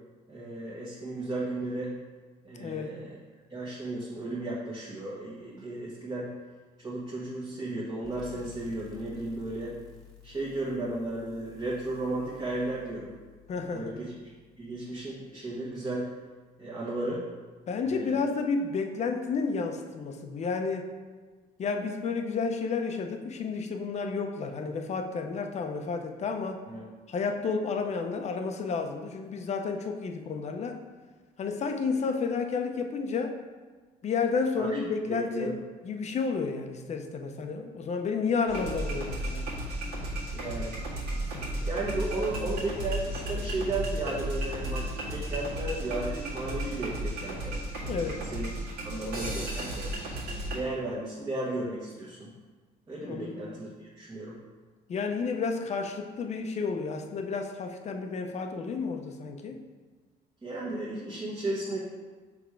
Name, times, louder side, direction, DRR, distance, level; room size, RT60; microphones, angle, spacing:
voice 1, 0.3-1.9 2.4-3.2 3.5-6.3 6.8-9.8 10.2-13.1 13.7-14.1 14.6-16.1 16.6-17.2 17.8-18.2 26.7-26.9 34.6-34.8 35.1-35.5 40.3-40.8 41.7-47.6 48.0-48.5 48.8-49.9 50.5-52.3 52.9-54.4 60.4-61.8, right 2 dB, 25° right, -7 dB, 1.3 m, -34 dB
voice 2, 2.6-2.9 13.5-14.0 17.7-20.9 21.6-26.6 27.1-30.8 31.4-33.4 34.0-35.6 35.8-39.5 41.3-41.7 47.9-48.2 53.0-53.5 54.9-59.6, left 4 dB, 40° left, 5 dB, 0.7 m, -31 dB
sound 1, 8.0-15.3, left 7 dB, 5° left, 1.4 m, -52 dB
sound 2, 38.5-50.6, right 1 dB, 85° right, 1.9 m, -34 dB
6.0 x 3.5 x 4.8 m, 1.4 s
cardioid pair, 110°, 17 cm